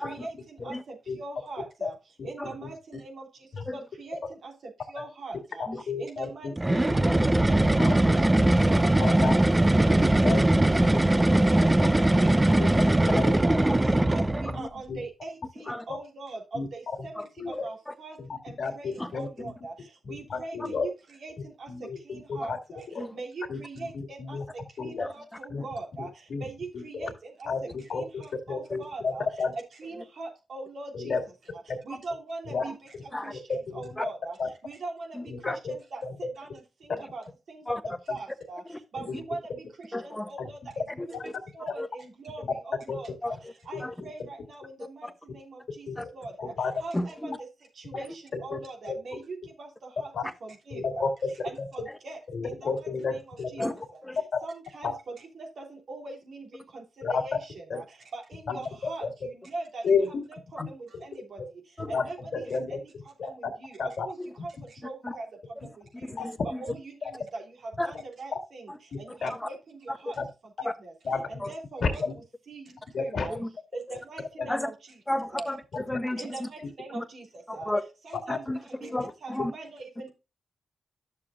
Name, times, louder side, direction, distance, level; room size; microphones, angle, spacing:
voice 1, 0.0-0.3 0.6-1.9 2.2-3.3 3.7-4.5 4.9-5.6 6.0-7.0 7.4-7.5 7.8-8.2 8.6-9.4 9.8-10.9 11.3-12.8 13.1-13.7 14.1-16.8 17.2-18.2 18.4-19.7 20.1-20.9 21.2-21.3 21.6-21.7 22.1-22.8 23.1-26.1 26.4-27.1 27.4-27.5 27.9-29.3 29.8-31.2 31.8-32.7 33.2-34.4 34.6-35.1 35.5-36.5 37.1-37.2 37.5-37.6 38.1-38.6 38.9-39.4 39.8-40.6 41.0-41.2 41.5-43.4 43.7-45.9 46.1-46.5 46.8-47.3 47.9-49.7 50.0-50.1 50.4-51.1 51.4-52.2 52.4-53.6 54.4-56.8 57.1-57.8 58.1-59.8 60.6-61.4 61.9-62.2 62.7-62.8 63.3-63.7 64.1-64.2 64.4-64.5 64.8-65.2 66.4-67.4 67.8-68.7 69.0-69.6 70.0-70.1 70.8-70.9 71.3-72.0 72.5-72.7 73.0-73.3 73.7-74.7 75.3-75.5 76.2-77.2 77.5-77.7 78.0-78.4 78.8-78.9 79.2-80.1, right 3 dB, 70° right, 3.2 m, -41 dB
voice 2, 5.9-6.5 7.8-7.9 9.0-9.3 10.0-10.5 13.2-13.4 14.5-14.6 14.9-15.0 15.9-16.0 16.5-16.7 17.0-17.1 17.4-17.7 18.2-18.3 18.6-19.5 20.0-20.9 21.7-22.6 23.5-23.9 24.2-24.5 24.8-25.1 25.5-25.6 26.0-26.4 26.7-27.1 27.4-28.0 28.5-29.5 30.9-31.2 31.7-31.8 32.5-32.6 33.7-33.8 34.4-34.5 35.3-35.7 36.0-36.1 38.1-38.2 39.1-39.2 40.4-40.5 42.9-43.0 43.7-43.8 45.9-46.0 46.4-46.7 48.3-48.6 48.9-49.0 50.1-50.2 50.7-51.1 51.6-51.7 52.3-53.7 54.3-54.4 54.8-54.9 57.0-57.2 57.7-57.8 58.5-58.6 59.0-59.1 59.8-60.2 60.6-61.0 61.9-62.8 63.2-63.3 63.8-64.1 66.2-66.3 68.3-68.4 69.2-69.3 70.2-70.3 71.0-71.3 71.8-72.1 72.9-73.3 74.4-74.5 75.9-76.0 78.3-78.4, left 4 dB, 70° left, 2.0 m, -31 dB
sound 1, 6.6-14.6, right 1 dB, 20° right, 0.6 m, -21 dB
voice 3, 17.1-17.9 19.0-19.1 22.4-22.5 23.0-23.1 25.0-25.1 33.1-33.3 34.0-34.1 35.4-35.6 36.9-37.0 37.7-37.8 39.9-40.3 41.0-41.3 41.8-41.9 43.2-43.3 43.8-43.9 45.0-45.1 46.0-46.1 46.9-47.4 48.0-48.1 53.6-53.7 54.1-54.2 61.8-61.9 65.0-65.1 66.1-66.2 67.8-67.9 73.4-73.5 73.9-74.0 74.5-74.7 75.1-76.5 76.9-77.0 77.5-77.8 78.3-79.5, left 1 dB, 15° left, 1.2 m, -33 dB
11.5 x 6.9 x 2.4 m
supercardioid pair, 50°, 0 cm